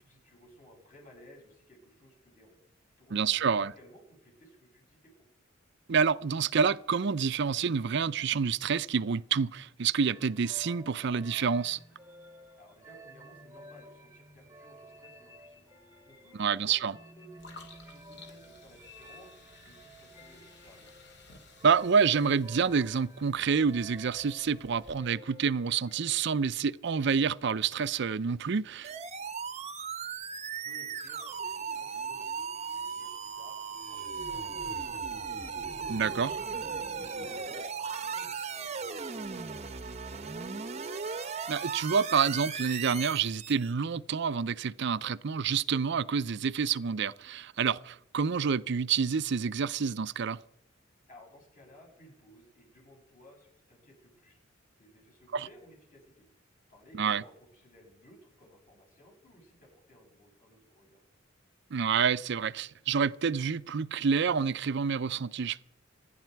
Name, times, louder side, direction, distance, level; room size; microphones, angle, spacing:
voice 1, 0.0-2.6 3.0-5.1 12.6-15.6 16.0-20.9 30.3-32.3 32.6-35.4 35.9-40.6 51.1-54.4 54.8-56.3 56.7-61.0, equal, 40° left, 6.6 m, -57 dB
voice 2, 3.1-3.7 5.9-11.8 16.4-16.9 21.6-28.9 35.9-36.3 41.5-50.4 55.3-55.5 57.0-57.2 61.7-65.6, right 6 dB, 60° right, 0.5 m, -28 dB
sound 1, 9.9-26.4, right 1 dB, 15° right, 1.1 m, -53 dB
sound 2, 17.4-24.9, left 3 dB, 60° left, 2.4 m, -55 dB
sound 3, 28.8-43.7, right 6 dB, 35° right, 0.8 m, -37 dB
26.5 x 10.0 x 4.6 m
head